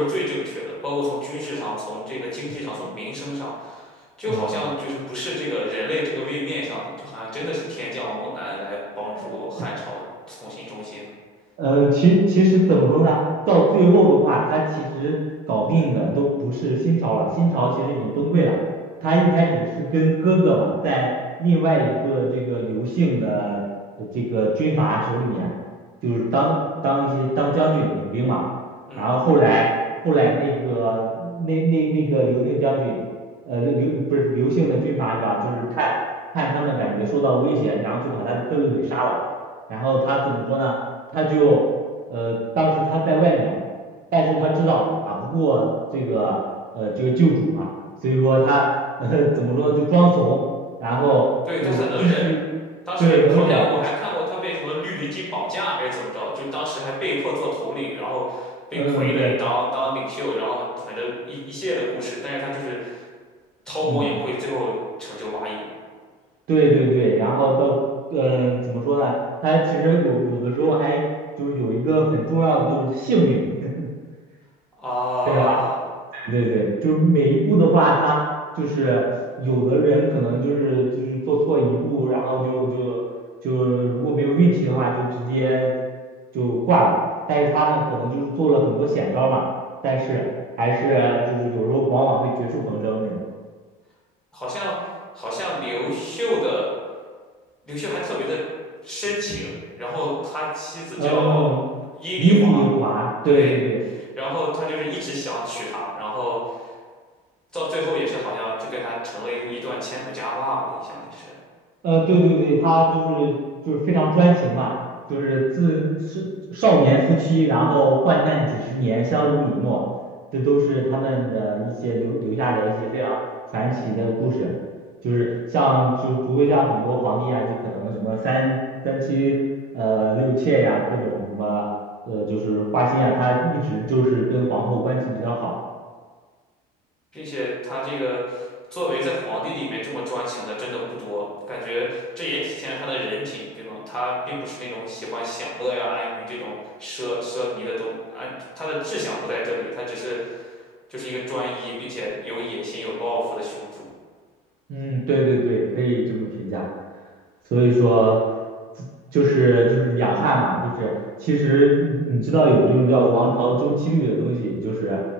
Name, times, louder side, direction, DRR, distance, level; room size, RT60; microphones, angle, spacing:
voice 1, 0.0-3.9 4.2-11.1 28.9-29.1 51.5-52.3 52.9-63.0 63.7-65.7 74.8-75.8 94.3-96.7 97.6-98.4 98.8-101.5 102.0-102.6 103.2-103.6 103.9-106.7 107.5-111.3 137.1-150.6 150.9-153.8, equal, 5° left, -8 dB, 1.1 m, -28 dB
voice 2, 9.1-9.6 11.6-13.2 13.5-15.2 15.5-18.5 19.0-21.1 21.4-23.6 24.0-25.5 26.0-28.4 29.0-29.7 30.0-33.0 33.4-35.9 36.3-39.2 39.7-40.7 41.1-41.6 42.1-43.6 44.1-46.3 46.7-47.7 48.0-48.7 49.0-50.4 50.8-51.3 51.6-52.4 53.0-53.6 58.7-59.3 63.8-64.1 66.5-67.8 68.1-69.1 69.4-71.0 71.4-73.9 75.3-75.5 76.1-78.2 78.6-79.1 79.4-83.0 83.4-85.7 86.3-86.9 87.3-89.4 89.8-90.2 90.6-93.2 101.0-101.6 102.2-103.8 111.8-113.3 113.7-114.7 115.1-119.8 120.3-123.2 123.5-124.5 125.0-128.6 128.8-129.4 129.7-131.7 132.1-135.5 154.7-156.6 157.5-158.2 159.1-160.9 161.2-165.0, right 2 dB, 55° right, -2 dB, 0.6 m, -20 dB
2.8 x 2.8 x 2.7 m, 1.5 s
cardioid pair, 120°, 18 cm